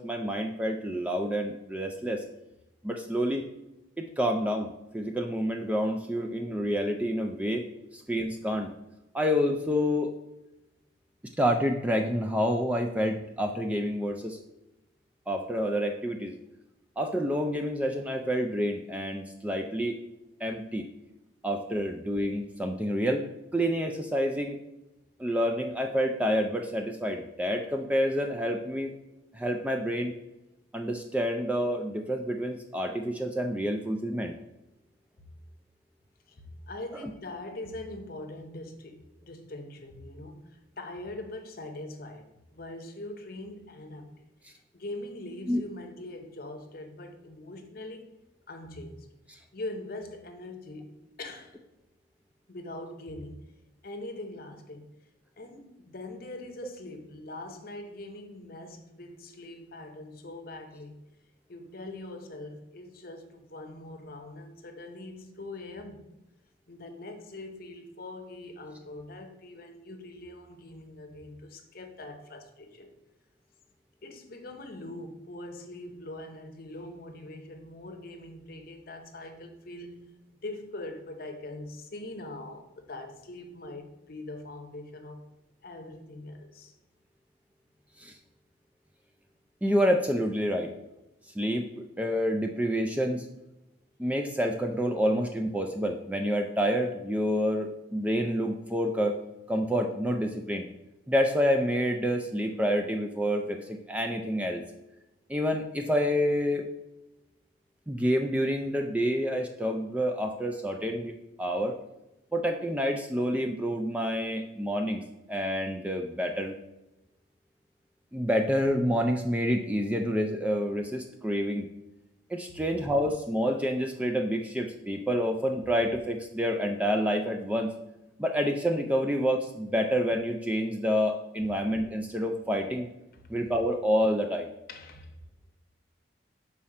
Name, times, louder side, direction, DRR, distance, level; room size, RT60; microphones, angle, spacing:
voice 1, 0.0-2.2 2.8-3.4 4.0-7.6 7.9-8.7 9.1-10.1 11.4-14.4 15.3-16.3 17.0-20.0 20.4-20.9 21.4-23.2 23.5-24.6 25.2-28.9 29.3-30.1 30.7-34.3 45.5-45.6 49.3-49.4 88.0-88.1 89.6-90.7 91.4-93.2 94.0-99.2 99.5-100.7 101.1-104.6 105.3-106.7 107.9-111.1 111.4-111.8 112.3-115.0 115.3-116.6 118.1-121.7 122.3-127.7 128.2-132.9 133.3-134.5, equal, 5° right, 3 dB, 0.3 m, -28 dB
voice 2, 36.3-48.1 48.5-49.1 49.5-51.6 52.5-53.5 53.8-54.9 55.4-60.9 61.5-66.0 66.7-72.9 74.0-80.0 80.4-85.2 85.6-86.7 131.4-131.5 133.1-133.2 134.7-135.1, left 2 dB, 50° left, 5 dB, 0.8 m, -42 dB
5.6 x 4.2 x 4.8 m, 0.95 s
head